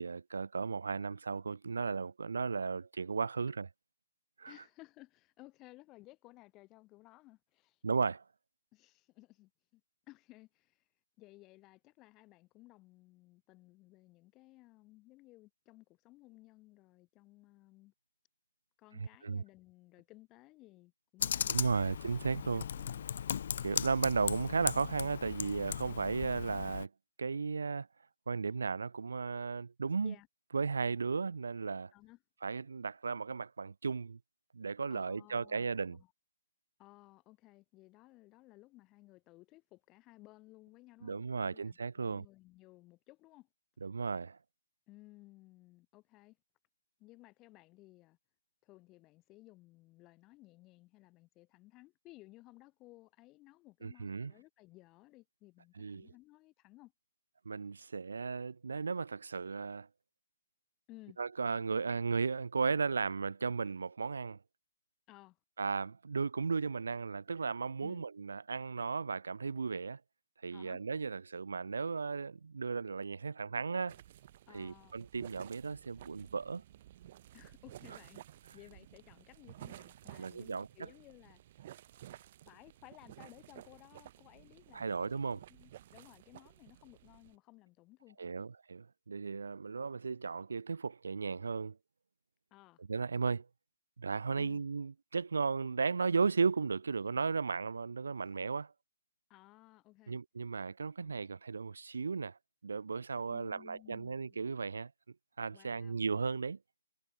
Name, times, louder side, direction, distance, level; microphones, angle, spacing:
voice 1, 0.0-3.7 4.4-4.5 7.8-8.2 19.0-19.4 21.5-22.7 23.6-26.9 27.2-27.9 28.3-30.1 30.5-31.9 32.4-34.2 34.5-36.0 41.0-42.2 43.8-44.4 53.8-54.3 55.8-56.1 57.5-59.9 61.2-64.4 65.6-70.0 70.4-74.0 74.5-76.6 80.2-80.7 84.7-85.4 88.2-91.8 92.9-93.5 94.0-98.7 100.1-102.4 102.6-104.9 105.4-106.6, right 5 dB, 85° right, 0.4 m, -35 dB
voice 2, 4.5-7.8 8.7-9.8 10.1-10.8 11.2-17.9 18.8-21.9 22.2-23.0 30.0-30.3 31.9-32.2 34.9-36.1 36.8-43.5 44.9-46.4 47.0-48.2 48.6-56.9 60.9-61.2 65.1-65.4 67.8-68.0 70.5-70.8 74.5-75.0 77.3-78.2 78.5-81.4 81.7-81.8 82.4-88.5 92.5-92.8 94.3-94.7 99.3-100.2 103.1-104.4 105.5-106.2, left 19 dB, 20° left, 1.6 m, -58 dB
Computer keyboard, 21.2-26.9, left 8 dB, 55° left, 0.5 m, -37 dB
sound 1, 73.9-87.4, right 12 dB, 40° right, 0.8 m, -54 dB
hypercardioid pair, 155°, 0 cm